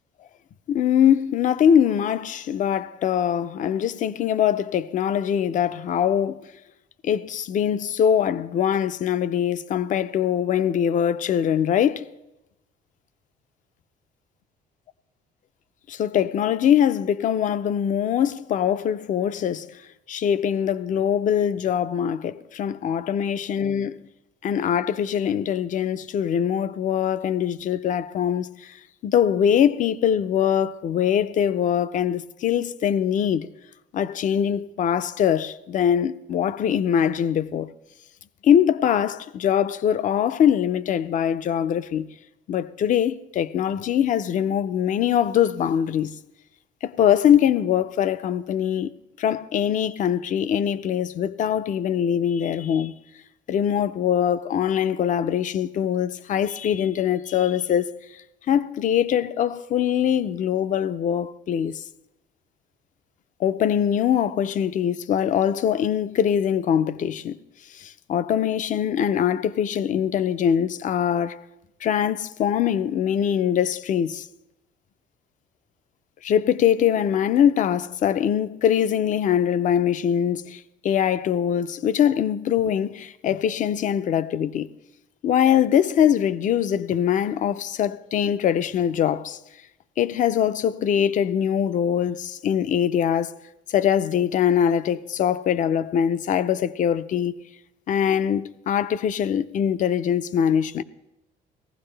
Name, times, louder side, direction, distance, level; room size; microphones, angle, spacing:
voice 1, 0.7-6.5 7.0-12.0 15.9-19.8 20.1-24.1 24.4-28.8 29.0-33.5 33.9-37.7 38.4-42.1 42.5-46.2 46.8-48.9 49.2-52.9 53.5-57.9 58.5-61.8 63.4-67.4 67.7-71.4 71.8-74.3 76.2-84.8 85.2-89.4 90.0-93.3 93.7-97.3 97.9-100.8, left 9 dB, 50° left, 0.5 m, -22 dB
18.5 x 15.0 x 3.3 m
cardioid pair, 110°, 17 cm